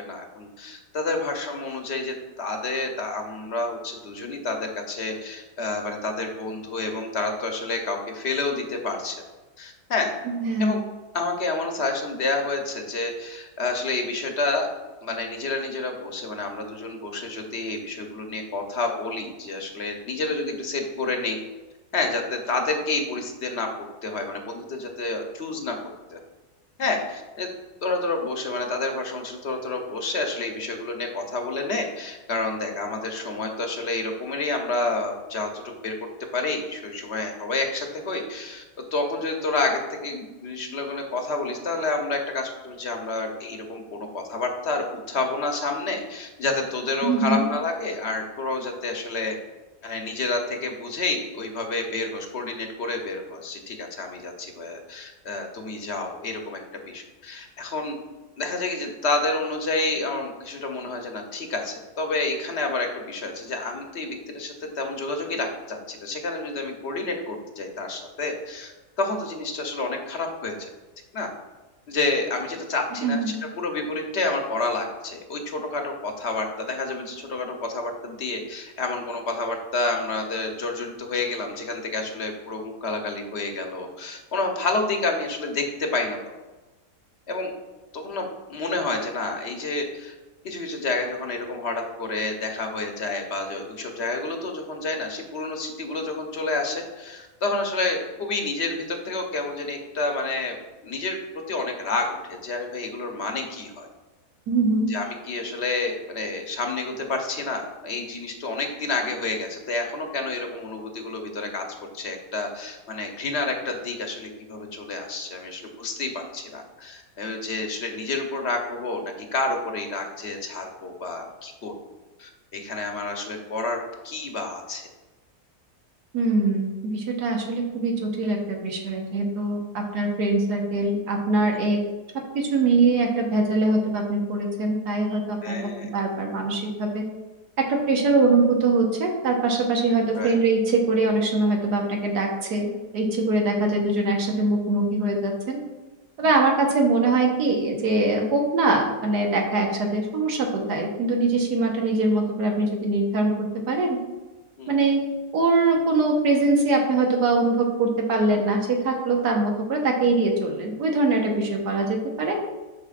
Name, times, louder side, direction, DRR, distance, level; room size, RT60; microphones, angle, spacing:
voice 1, 0.1-9.2 9.6-10.2 10.6-10.8 11.1-14.7 15.0-21.4 21.9-25.8 26.1-26.2 26.8-27.5 27.8-35.9 36.3-38.6 38.9-49.3 49.8-56.6 56.9-58.0 58.4-70.7 71.1-71.3 71.9-73.2 73.6-86.2 87.3-87.5 87.9-90.1 90.4-100.6 100.8-101.2 101.5-103.9 104.9-111.6 111.9-119.0 119.3-121.7 122.2-124.9 135.4-135.9 140.2-140.3 146.2-146.3 154.6-154.7, left 3 dB, 50° left, 3 dB, 1.0 m, -29 dB
voice 2, 10.3-10.8 47.0-47.5 73.0-73.3 104.5-104.9 126.1-131.8 132.3-135.6 135.9-137.0 137.6-145.6 146.2-153.3 153.7-154.0 154.7-155.0 155.3-162.4, right 3 dB, 80° right, 1 dB, 1.7 m, -22 dB
12.0 x 4.8 x 2.4 m, 1.2 s
omnidirectional pair, 1.7 m